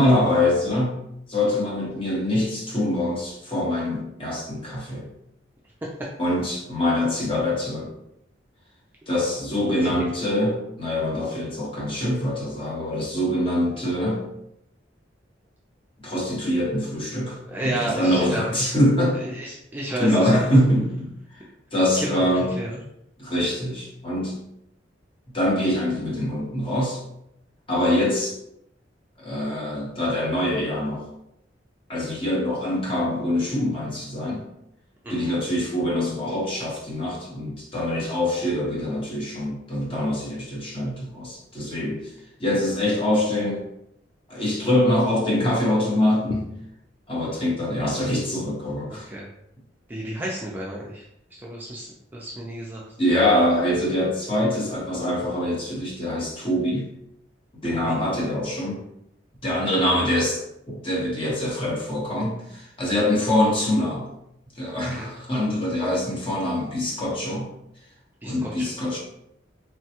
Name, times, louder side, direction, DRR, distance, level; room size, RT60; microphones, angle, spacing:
voice 1, 0.0-5.1 6.2-7.9 9.1-14.2 16.0-19.2 20.0-21.1 21.7-22.5 23.2-24.4 25.3-27.0 27.7-28.3 29.2-31.0 31.9-34.4 35.1-42.1 42.4-43.6 44.3-46.5 47.1-49.1 53.0-56.9 57.6-58.8 59.4-60.4 60.7-64.1 64.6-67.5 68.2-69.0, left 1 dB, 30° left, -4 dB, 0.9 m, -24 dB
voice 2, 17.5-18.7 19.2-20.5 22.0-22.3 22.6-22.8 35.0-35.2 49.0-49.3 49.9-51.1 51.3-52.9 57.7-58.0 59.7-59.8 64.9-65.1 68.2-68.7, right 1 dB, 10° right, -4 dB, 0.3 m, -32 dB
3.1 x 2.2 x 2.8 m, 0.77 s
head